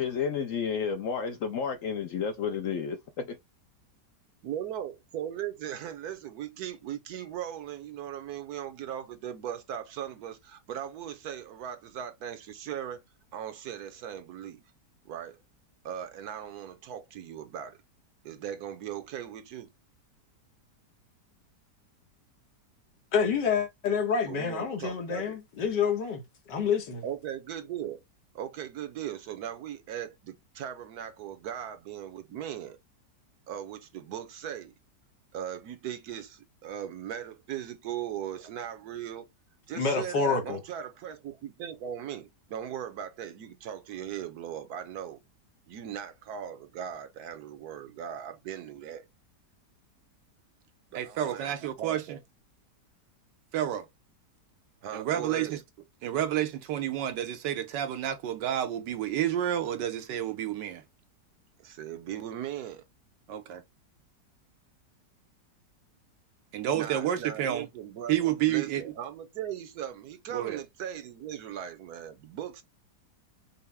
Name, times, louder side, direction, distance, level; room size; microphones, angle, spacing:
voice 1, 0.0-3.4, left 6 dB, 65° left, 0.8 m, -31 dB
voice 2, 4.4-13.0 13.3-14.6 15.1-15.4 15.8-17.8 18.2-19.7 24.3-25.3 27.0-28.0 28.3-32.8 33.5-34.7 35.3-39.3 39.7-45.2 45.7-49.1 51.0-52.2 54.8-55.6 61.6-62.8 66.7-72.6, right 10 dB, 70° right, 1.1 m, -38 dB
voice 3, 23.1-26.2 26.5-27.0 39.7-40.6, left 6 dB, 80° left, 1.8 m, -28 dB
voice 4, 50.9-52.2 53.5-53.9 54.9-55.6 56.0-60.8 63.3-63.6 66.5-67.7 68.1-68.9 70.3-70.6, right 11 dB, 85° right, 1.4 m, -30 dB
5.5 x 2.1 x 3.4 m
omnidirectional pair, 1.9 m